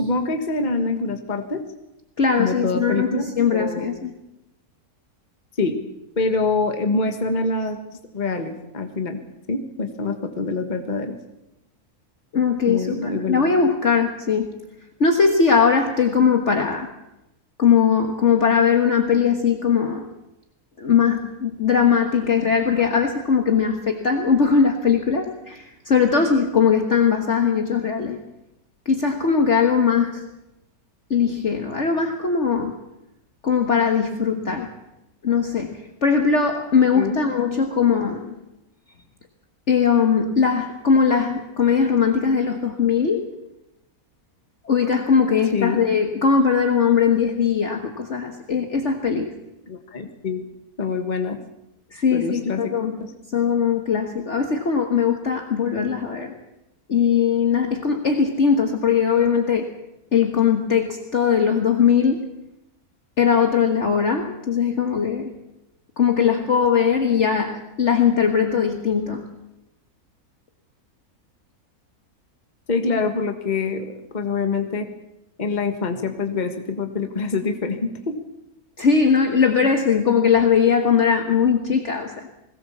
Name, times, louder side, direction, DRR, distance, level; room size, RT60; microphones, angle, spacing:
voice 1, 0.0-1.6 2.4-3.8 5.6-5.7 6.2-7.8 8.1-9.2 9.5-11.2 12.7-13.4 36.9-37.2 45.5-45.8 49.7-50.4 50.8-51.4 52.1-52.7 72.7-74.9 75.4-77.8 78.1-78.2, left 3 dB, 30° left, 6 dB, 1.6 m, -25 dB
voice 2, 2.2-4.1 12.3-14.5 15.0-16.9 17.6-20.1 20.8-28.2 28.8-30.2 31.1-32.7 33.4-34.7 35.2-38.3 39.7-43.2 44.6-49.3 51.9-53.0 53.3-56.3 56.9-59.7 60.1-62.3 63.2-65.3 66.0-69.3 78.8-82.3, left 6 dB, 50° left, 4 dB, 1.7 m, -20 dB
21.0 x 18.5 x 7.3 m, 0.90 s
omnidirectional pair, 1.6 m